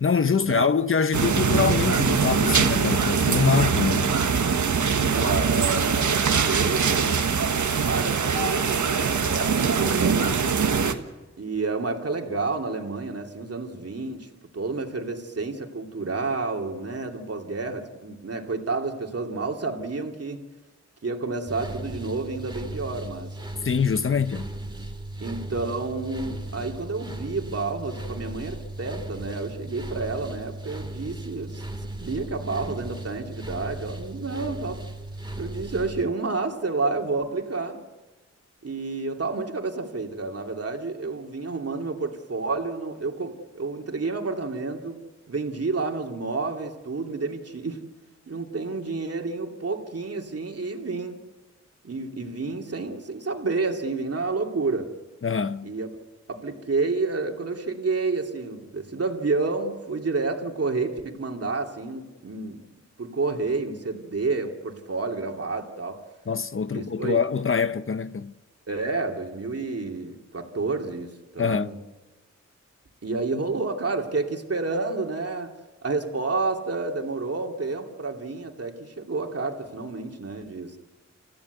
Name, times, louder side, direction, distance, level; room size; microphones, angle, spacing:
voice 1, 0.0-4.2 23.6-24.5 55.2-55.7 66.3-68.3 71.4-71.7, left 6 dB, 45° left, 0.8 m, -24 dB
sound 1, 1.1-10.9, right 6 dB, 90° right, 1.4 m, -22 dB
voice 2, 4.8-7.4 7.8-10.4 11.4-20.5 21.0-23.3 24.1-24.2 25.2-31.6 32.0-34.8 35.4-37.8 38.6-45.0 45.3-47.8 48.3-51.2 51.8-54.9 55.6-55.9 56.3-62.7 63.0-66.0 66.7-67.2 68.7-71.8 73.0-75.5 75.8-80.8, right 3 dB, 55° right, 2.7 m, -30 dB
loop lavadora centrifugando washer machine spin dry, 21.5-36.0, right 1 dB, 15° right, 2.6 m, -36 dB
28.5 x 14.5 x 8.1 m
wide cardioid pair, 65°, 29 cm